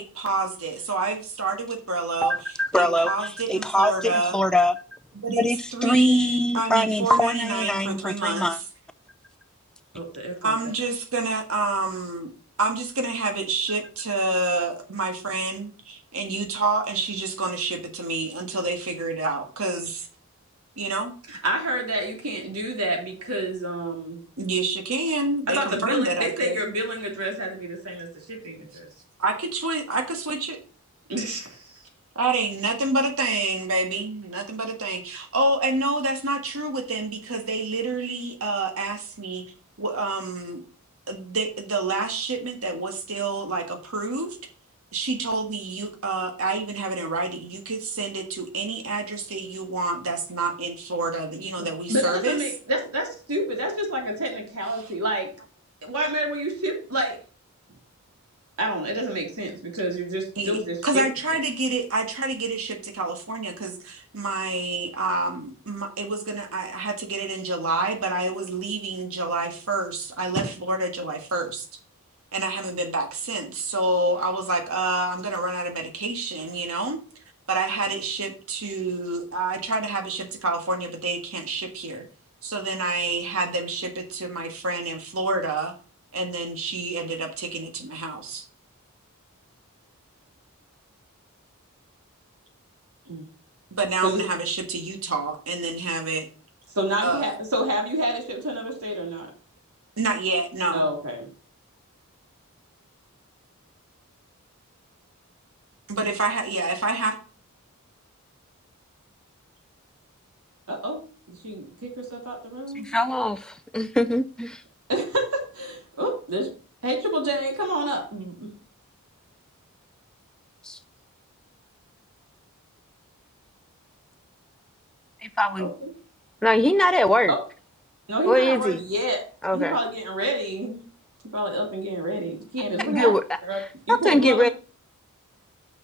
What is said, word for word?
paused it. So I started with Brillo. Brillo. They paused it, they in, paused Florida, it in Florida. But it's three, I mean, four ninety-nine for three months. I'm just gonna, um, I'm just gonna have it shipped to my friend in Utah, and she's just gonna ship it to me until they figure it out. Cause, you know, I heard that you can't do that because, um, yes, you can. I thought the billing, they said your billing address had to be the same as the shipping address. I could switch. I could switch it. That ain't nothing but a thing, baby. Nothing but a thing. Oh, and no, that's not true with them because they literally uh, asked me, um, the the last shipment that was still like approved. She told me you. Uh, I even have it in writing. You could send it to any address that you want. That's not in Florida. That you know that we but service. Make, that's that's stupid. That's just like a technicality. Like, why matter when you ship like. I don't know. It doesn't make sense because you just because I tried to get it. I tried to get it shipped to California because my um my, it was gonna. I had to get it in July, but I was leaving July first. I left Florida July first, and I haven't been back since. So I was like, uh, I'm gonna run out of medication, you know. But I had it shipped to. Uh, I tried to have it shipped to California, but they can't ship here. So then I had them ship it to my friend in Florida, and then she ended up taking it to my house. But now so I'm gonna have it shipped to Utah and then have it. So now uh, you have. So have you had it shipped to another state or not? Not yet. No. Oh, okay. But if I have, yeah, if I have. Uh oh! Did she kick herself out the room? Fell off. Oh, this. Hey, Triple J, come on up. He probably oh. No, he's not at work. Oh. No, he's Where not at work he? yet. Okay. He's probably getting ready. He's probably up and getting ready. Candace, I couldn't get ready.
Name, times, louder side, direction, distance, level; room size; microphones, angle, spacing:
voice 1, 0.0-4.4 5.2-8.5 10.4-12.3 12.6-20.1 20.8-21.1 24.4-26.6 29.2-30.6 32.1-39.4 39.8-40.6 41.1-44.4 44.9-52.4 54.8-54.9 60.4-60.6 60.8-71.6 72.3-77.0 77.5-82.0 82.4-85.7 86.1-88.4 93.7-96.3 97.0-97.4 100.0-100.9 105.9-107.1, right 3 dB, 70° right, 1.7 m, -28 dB
voice 2, 2.2-4.7 5.4-8.6 112.8-114.6 120.6-120.8 125.2-125.7 126.4-127.3 128.3-128.8 129.4-129.7 132.8-133.2 134.0-134.5, left 1 dB, 5° left, 0.3 m, -22 dB
voice 3, 9.9-10.6 21.3-24.2 25.5-28.9 31.1-31.8 51.9-55.3 55.8-57.2 58.6-61.0 93.1-93.3 94.0-94.2 96.7-99.3 100.7-101.3 110.7-111.0 111.3-112.9 114.9-116.5 116.8-118.5 125.6-125.9 127.3-127.4 128.1-129.2 129.5-130.8 131.3-133.1 133.4-133.6 133.9-134.5, right 1 dB, 90° right, 3.1 m, -28 dB
6.6 x 6.2 x 6.0 m
head